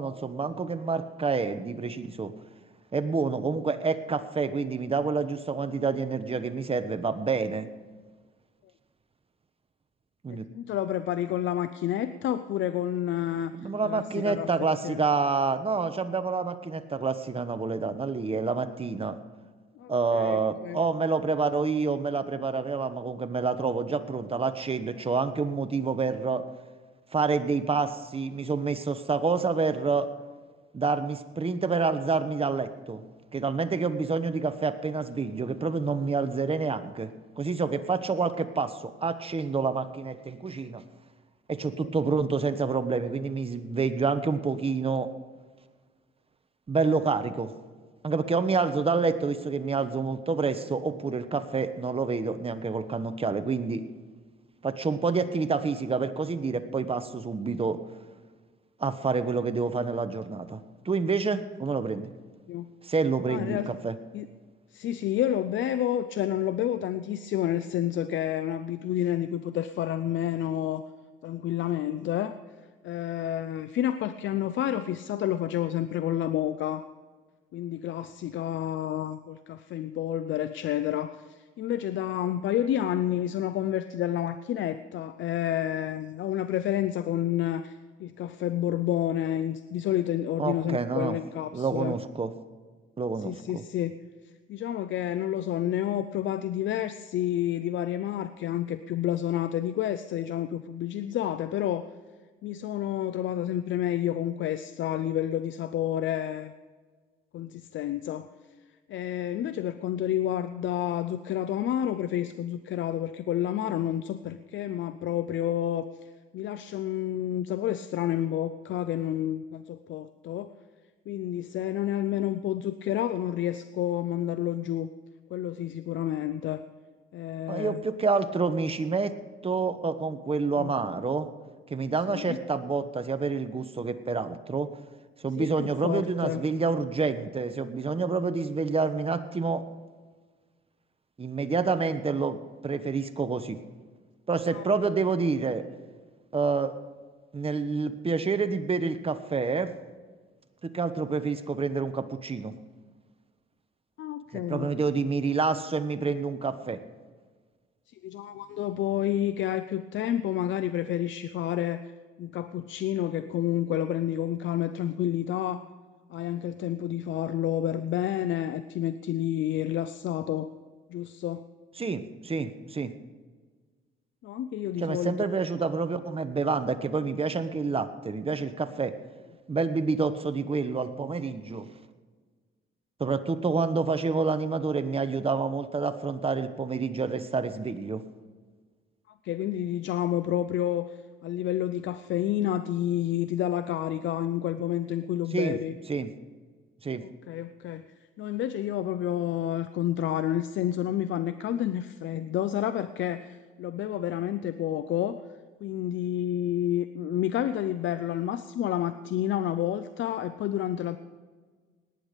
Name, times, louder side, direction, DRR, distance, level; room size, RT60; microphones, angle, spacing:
voice 1, 0.0-2.3 2.9-7.7 10.2-10.5 13.5-19.2 19.9-26.4 27.1-30.1 30.7-33.0 33.3-40.8 41.5-45.1 46.7-47.5 48.0-53.8 54.6-57.8 58.8-62.1 62.8-64.0 90.4-91.2 91.5-92.3 93.0-93.6 127.5-129.1 129.4-131.3 131.7-134.7 135.2-139.6 141.2-143.6 144.3-145.6 146.3-146.7 147.3-149.7 150.6-152.5 154.3-156.8 171.8-172.9 174.8-178.9 179.5-181.7 183.0-188.0 195.3-195.6 195.9-196.1 196.8-197.0, right 4 dB, 30° right, 10 dB, 1.1 m, -28 dB
voice 2, 10.3-14.5 14.8-15.0 19.8-20.8 41.7-41.9 62.5-62.7 63.3-63.7 64.1-64.3 64.7-70.8 71.2-72.4 72.8-76.9 77.5-92.0 93.2-93.9 94.5-101.9 102.4-106.5 107.3-108.3 108.9-120.5 121.1-124.9 125.3-126.6 127.1-127.8 130.6-130.7 132.1-132.4 135.4-136.4 144.5-144.6 154.0-154.7 158.0-165.7 166.1-170.5 170.9-171.4 174.2-175.2 175.6-175.7 189.2-195.8 197.0-197.8 198.2-205.2 205.6-211.0, left 11 dB, 70° left, 12 dB, 0.6 m, -29 dB
18.5 x 10.0 x 5.2 m, 1.5 s
cardioid pair, 90°, 20 cm